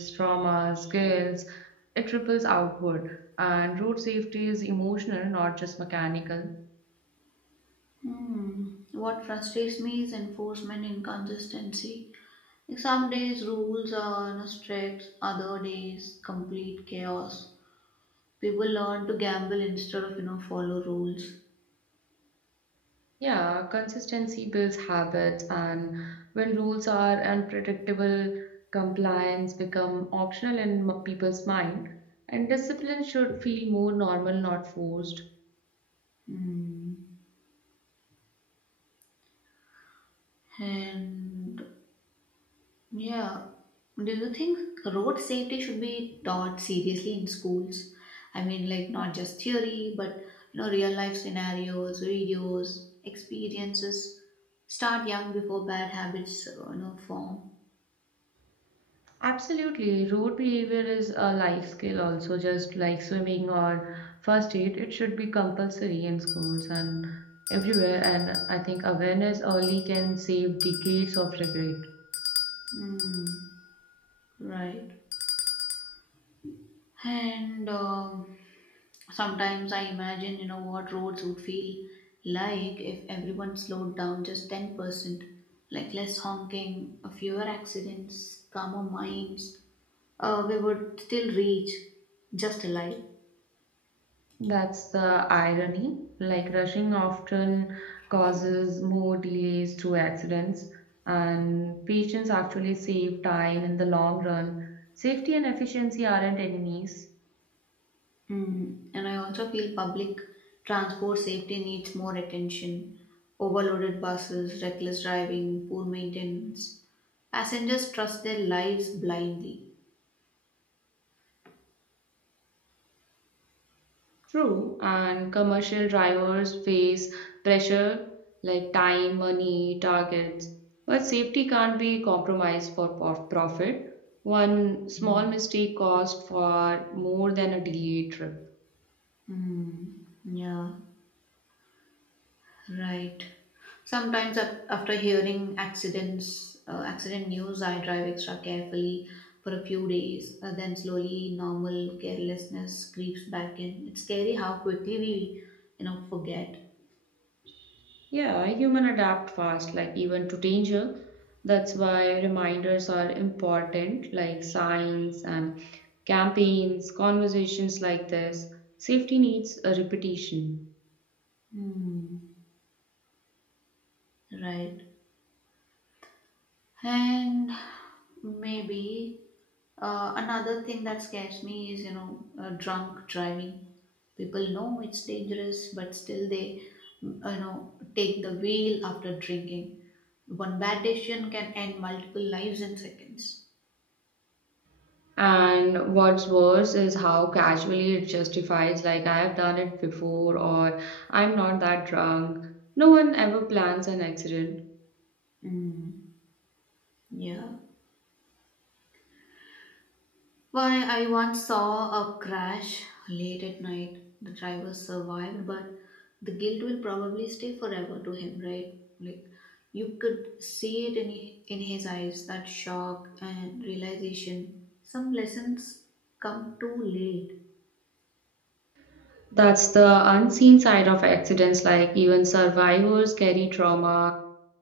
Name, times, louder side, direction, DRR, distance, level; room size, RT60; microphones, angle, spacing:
voice 1, 0.0-1.7 2.0-6.5 23.2-28.3 28.7-31.8 32.3-35.1 59.2-67.2 67.5-71.8 94.4-100.5 101.1-104.6 105.0-106.9 124.3-128.1 128.4-130.5 130.9-133.8 134.2-138.3 158.1-161.0 161.4-165.8 166.1-168.4 168.8-170.6 195.2-202.5 202.8-204.6 229.3-234.1, right 4 dB, 65° right, 9 dB, 0.4 m, -25 dB
voice 2, 8.0-12.4 12.7-17.5 18.4-21.3 36.3-37.0 39.7-39.8 40.5-41.7 42.9-43.4 44.0-54.1 54.7-57.4 72.7-73.4 74.4-74.8 76.4-76.6 77.0-78.6 79.1-82.0 82.2-85.2 85.7-89.5 90.2-91.8 92.3-93.0 108.3-110.3 110.6-112.9 113.4-116.7 117.3-119.6 135.0-135.3 139.3-140.0 140.2-140.8 142.5-143.3 143.6-155.5 155.8-156.5 171.5-172.2 174.3-174.7 176.8-179.1 179.8-183.6 184.2-187.6 188.0-189.7 190.3-193.4 205.4-206.0 207.1-207.6 209.3-209.7 210.5-213.9 214.2-218.7 219.0-224.5 224.8-225.8 226.2-227.3, left 1 dB, 10° left, 3 dB, 0.4 m, -32 dB
sound 1, 66.3-67.0 67.5-68.9 69.5-70.2 70.6-73.5 75.1-76.0, left 13 dB, 80° left, 0.3 m, -34 dB
5.0 x 2.8 x 3.6 m, 0.74 s
head